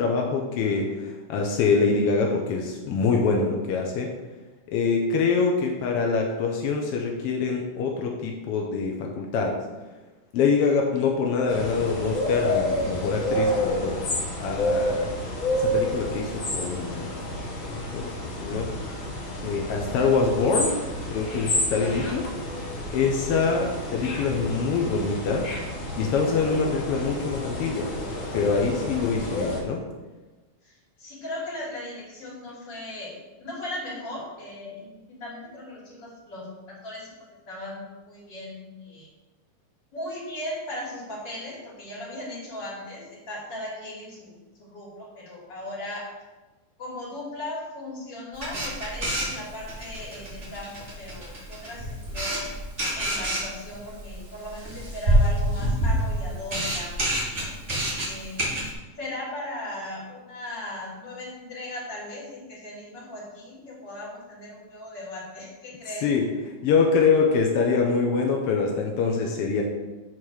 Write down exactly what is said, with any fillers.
trabajo que hace Lady Gaga, porque es muy bueno lo que hace. Eh, creo que para la actuación se requieren otro tipo de facultades. Lady Gaga no por nada ha ganado Oscar a mejor actriz por a esa película que hizo con, con eh, a Star Wars Born, creo que está el título. Esa película es muy bonita y estamos hablando de una película mucho más antigua, pero ahí sí lo hizo, ¿no? Sí, creo que la, la dirección no fue, no fue la mejor. Eh, indistintamente creo que los chicos, los actores chicos estaban muy bien, eh, muy bien para sus papeles, porque ya lo habían hecho antes, está, cada quien en su, su rubro, pero ahora como dupla funcionó, me parece, en la parte eh, del campo, pero trascendió en la actuación, porque probablemente esperaba algo más arrollador. Eh, será para una nueva entrega, tal vez, si que se anima Joaquín, que podamos tener un nuevo debate. ¿Qué crees? Sí, yo creo que estaría muy bueno, pero hasta entonces sería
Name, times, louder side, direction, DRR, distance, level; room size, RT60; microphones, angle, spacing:
voice 1, 0.0-4.1 4.7-9.6 10.3-14.0 14.4-15.1 15.5-17.1 17.6-18.1 18.4-18.7 19.4-20.8 21.1-22.2 22.9-25.5 26.0-27.9 28.3-29.8 66.0-66.3 66.6-69.6, left 4 dB, 80° left, 1 dB, 1.3 m, -24 dB
sound 1, 11.5-29.6, left 1 dB, 50° left, 1.6 m, -30 dB
voice 2, 21.8-22.2 30.6-39.1 39.9-46.1 46.8-52.4 52.9-57.5 57.8-58.4 59.0-66.1, left 1 dB, 35° left, -6 dB, 3.3 m, -38 dB
Camera, 48.3-58.7, right 1 dB, 25° right, 2.5 m, -27 dB
7.2 x 4.7 x 6.4 m, 1.2 s
omnidirectional pair, 3.8 m